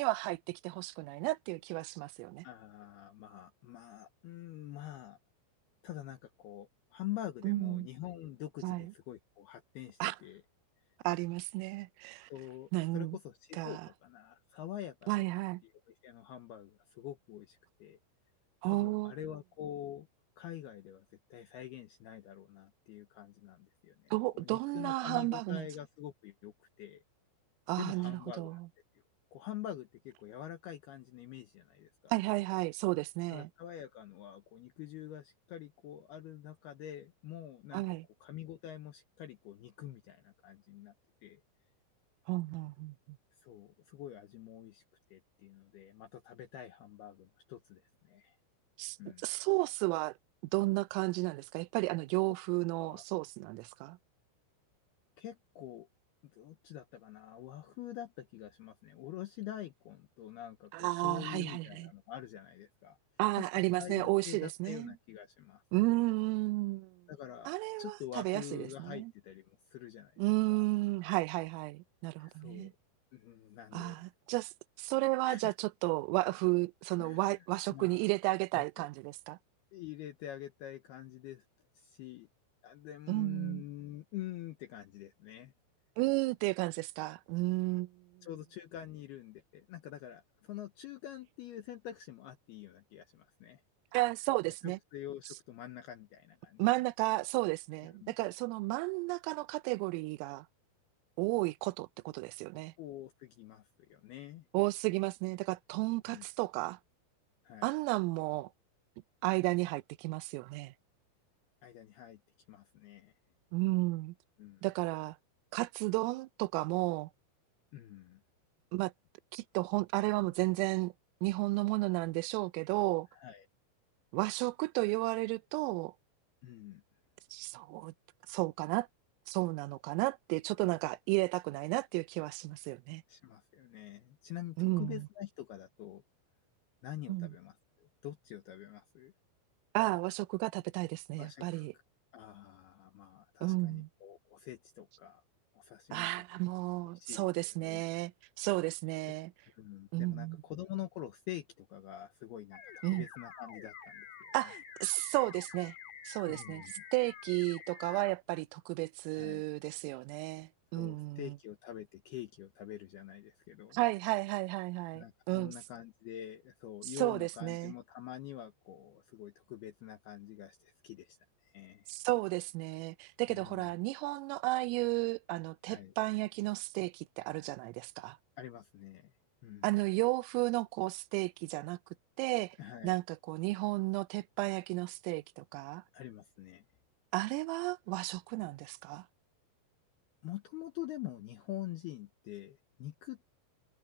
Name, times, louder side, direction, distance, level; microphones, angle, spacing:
voice 1, 0.0-2.5 7.4-7.9 8.6-8.9 10.0-10.2 11.0-12.3 12.7-13.2 13.6-13.8 15.1-15.6 18.6-19.1 24.1-25.7 27.7-28.7 32.1-33.5 37.7-38.0 42.3-43.2 48.8-49.0 49.2-50.1 50.5-54.0 60.7-61.9 63.2-64.9 65.7-66.9 67.5-69.1 70.2-72.7 73.7-74.5 74.8-79.4 83.1-83.6 86.0-87.9 93.9-94.8 96.6-100.5 101.2-102.7 104.5-106.8 107.6-108.5 109.2-110.7 113.5-114.1 114.6-115.2 115.5-117.1 118.7-118.9 119.3-120.9 121.2-123.1 124.1-125.9 127.3-127.9 128.3-128.9 129.3-133.0 134.6-135.0 137.1-137.3 139.7-141.7 143.4-143.9 145.9-148.1 148.4-149.3 149.9-150.4 152.8-153.1 154.3-155.7 156.1-156.6 156.9-161.3 163.7-165.5 167.0-167.7 171.9-178.2 179.6-181.8 182.2-182.6 182.8-185.8 187.1-189.0, right 22 dB, 90° right, 3.3 m, -33 dB
voice 2, 2.4-5.2 5.8-10.4 12.3-18.0 18.6-20.1 20.4-21.1 21.3-27.0 27.8-28.6 29.3-32.1 33.3-38.0 38.2-40.9 41.2-41.4 43.4-44.8 45.1-48.4 49.0-49.2 52.7-53.0 55.2-55.9 56.3-63.0 63.3-65.6 65.9-66.0 67.1-70.6 72.2-72.7 73.1-74.0 75.2-75.6 77.0-77.4 77.7-78.0 78.5-78.9 79.7-81.5 81.7-82.3 82.6-85.5 88.2-93.6 94.6-96.6 98.0-98.1 102.8-104.5 106.1-106.3 107.4-107.7 111.6-112.2 112.5-113.1 114.4-114.7 117.7-118.2 123.1-123.5 126.4-126.8 133.1-136.0 136.8-139.1 141.2-141.7 142.1-145.2 145.5-146.4 146.9-147.8 149.5-154.5 156.3-156.8 159.1-159.4 160.7-163.8 164.9-171.9 173.3-173.7 175.7-175.9 178.4-179.1 179.4-179.7 182.6-183.0 185.9-186.6 190.2-193.3, left 12 dB, 75° left, 2.4 m, -46 dB
sound 1, 152.5-158.1, left 8 dB, 50° left, 2.2 m, -49 dB
omnidirectional pair, 5.8 m